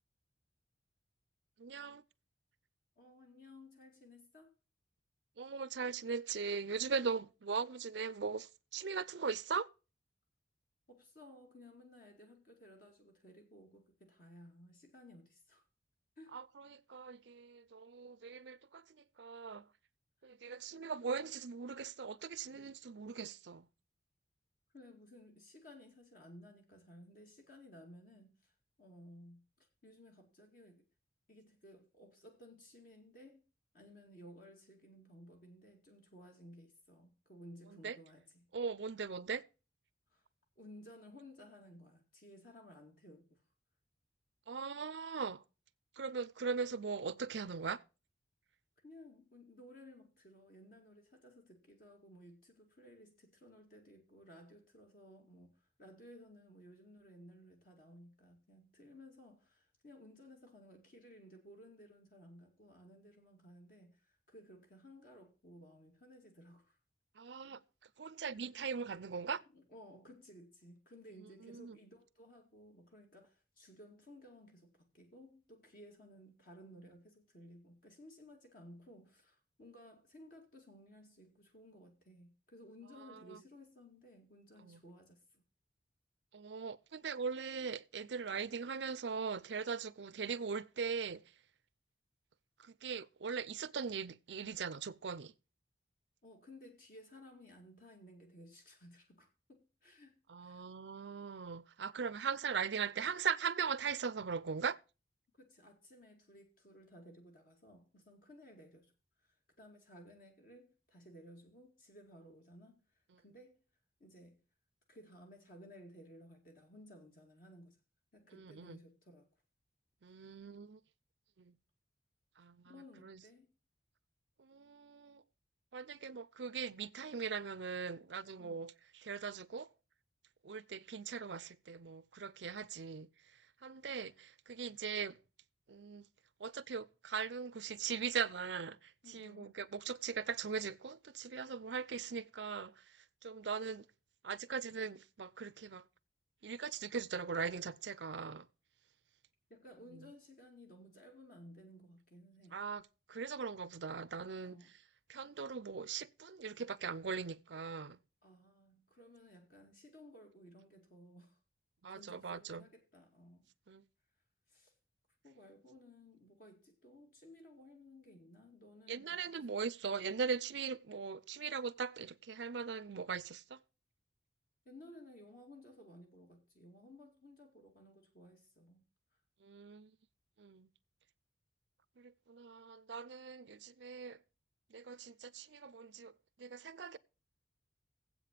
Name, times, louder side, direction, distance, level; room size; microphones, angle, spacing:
voice 1, 1.6-2.0 5.4-9.7 16.3-19.7 20.2-23.7 37.7-38.0 38.5-39.4 44.5-45.4 46.0-47.8 67.2-67.6 68.0-69.4 71.2-71.8 83.1-83.4 84.6-84.8 86.3-91.2 92.6-95.3 100.3-104.8 118.3-118.8 120.0-120.8 121.4-121.6 122.4-123.2 124.4-125.2 125.7-128.7 129.0-129.7 130.4-133.1 133.6-135.2 135.7-136.0 136.4-143.9 144.2-145.8 146.4-148.5 149.9-150.1 152.5-152.8 153.1-154.6 155.1-158.0 161.8-162.7 163.7-163.8 168.9-173.6 179.4-179.9 180.4-180.7 182.0-184.2 184.7-186.1 186.4-187.0, right 5 dB, 80° right, 0.6 m, -40 dB
voice 2, 3.0-4.5 10.9-15.6 16.2-16.4 24.7-30.8 31.3-33.4 33.7-38.4 40.1-40.2 40.6-43.4 48.8-66.8 69.5-85.4 96.2-100.6 105.4-108.9 109.6-112.8 113.2-113.6 114.0-114.4 114.9-117.8 118.1-119.3 120.1-120.4 122.6-123.5 128.4-128.6 139.0-139.5 149.5-152.6 154.4-154.7 158.2-161.4 161.9-163.5 164.5-164.7 165.2-169.4 174.7-178.8, left 1 dB, 50° left, 2.3 m, -57 dB
8.1 x 6.9 x 7.4 m
head